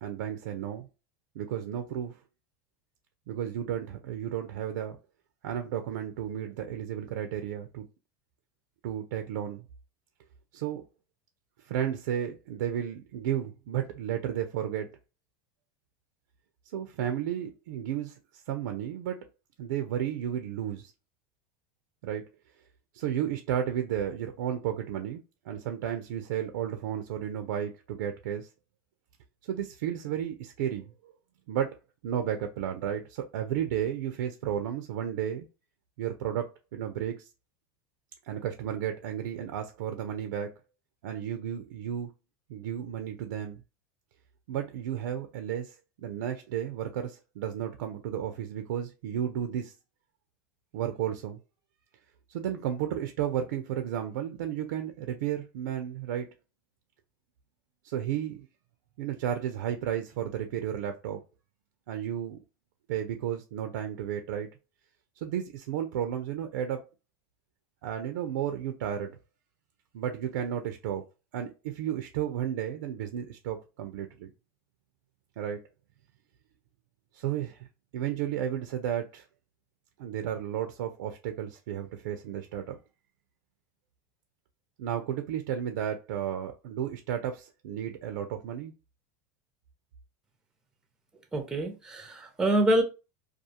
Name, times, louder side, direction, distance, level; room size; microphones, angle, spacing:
voice 1, 0.0-0.9 1.4-2.2 3.3-5.0 5.4-7.8 8.8-9.6 10.5-10.8 11.6-14.9 16.7-18.2 18.5-19.2 19.6-20.9 22.0-22.2 22.9-28.5 29.4-31.1 31.5-31.7 32.0-35.5 36.0-37.3 38.2-40.5 41.0-42.1 42.5-43.6 44.5-49.7 50.7-51.4 52.3-56.3 57.8-58.5 59.0-61.2 61.9-62.4 62.9-64.5 65.2-66.8 67.8-69.2 69.9-71.0 71.3-74.3 75.4-75.6 77.1-77.7 77.9-79.2 80.0-82.8 84.8-88.7, right 10 dB, 85° right, 0.4 m, -33 dB
voice 2, 91.3-92.8, right 1 dB, 5° right, 0.5 m, -26 dB
2.4 x 2.3 x 2.7 m
supercardioid pair, 120°, 10 cm